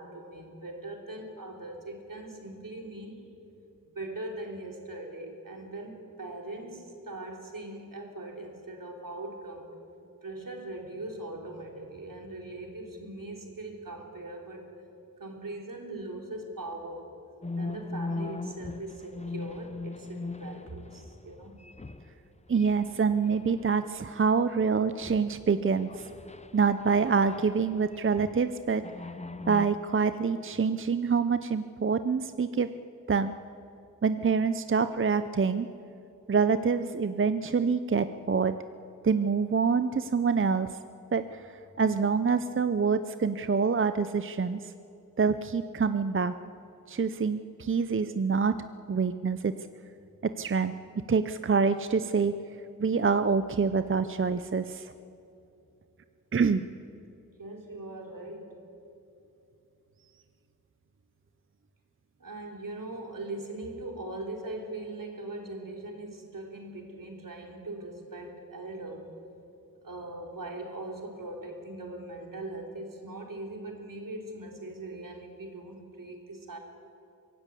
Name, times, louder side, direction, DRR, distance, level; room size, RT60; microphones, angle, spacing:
voice 1, 0.0-3.2 3.8-9.7 10.2-14.8 15.2-17.1 17.6-21.6 24.8-24.9 57.3-58.6 62.2-69.1 69.8-76.6, right 2 dB, 75° right, 1 dB, 3.3 m, -40 dB
sound 1, 17.4-22.3 22.6-24.1 24.5-24.7 25.0-28.5 28.8-29.7, left 3 dB, 20° left, 0.8 m, -40 dB
voice 2, 22.5-26.0 26.5-28.8 29.5-32.7 33.1-33.3 34.0-35.7 36.3-38.6 39.0-40.7 41.1-41.4 41.8-44.6 45.2-46.3 46.9-48.6 48.9-49.5 50.2-50.7 51.1-52.3 52.8-54.9 56.3-56.6, right 5 dB, 40° right, 11 dB, 0.6 m, -26 dB
25.0 x 16.5 x 8.4 m, 2.8 s
wide cardioid pair, 85°, 34 cm